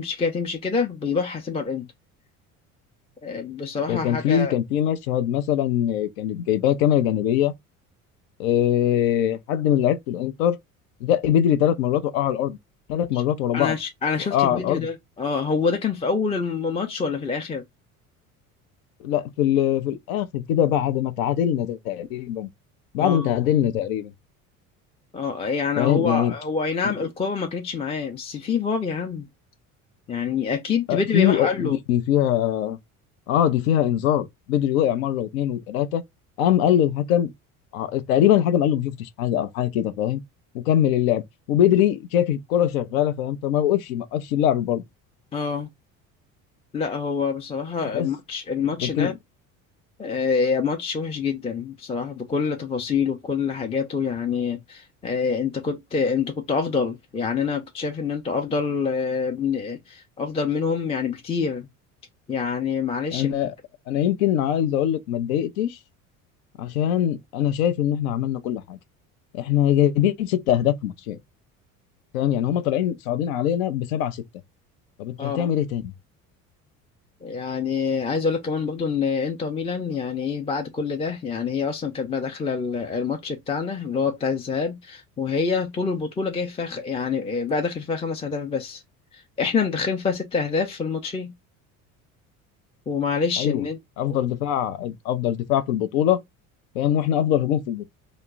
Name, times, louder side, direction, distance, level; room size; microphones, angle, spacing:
voice 1, 0.0-1.9 3.2-4.6 13.5-17.6 23.0-23.3 25.1-29.3 30.1-31.8 45.3-45.7 46.7-49.1 50.0-61.7 62.3-63.3 75.2-75.5 77.2-88.8 89.1-91.3 92.9-93.8 94.0-94.2, left 5 dB, 15° left, 0.4 m, -26 dB
voice 2, 3.9-7.5 8.4-10.6 11.0-12.6 12.9-13.7 14.3-14.9 19.0-22.5 22.9-24.1 25.8-26.3 26.8-26.9 30.9-32.8 33.3-36.0 36.4-37.3 37.7-40.2 40.5-44.8 47.9-48.1 48.8-49.1 63.1-63.5 63.9-65.8 66.6-68.8 69.3-71.2 72.1-74.2 75.0-75.9 93.4-93.6 94.0-96.2 96.7-97.9, left 10 dB, 75° left, 0.5 m, -22 dB
2.1 x 2.0 x 3.6 m
hypercardioid pair, 70°, 42 cm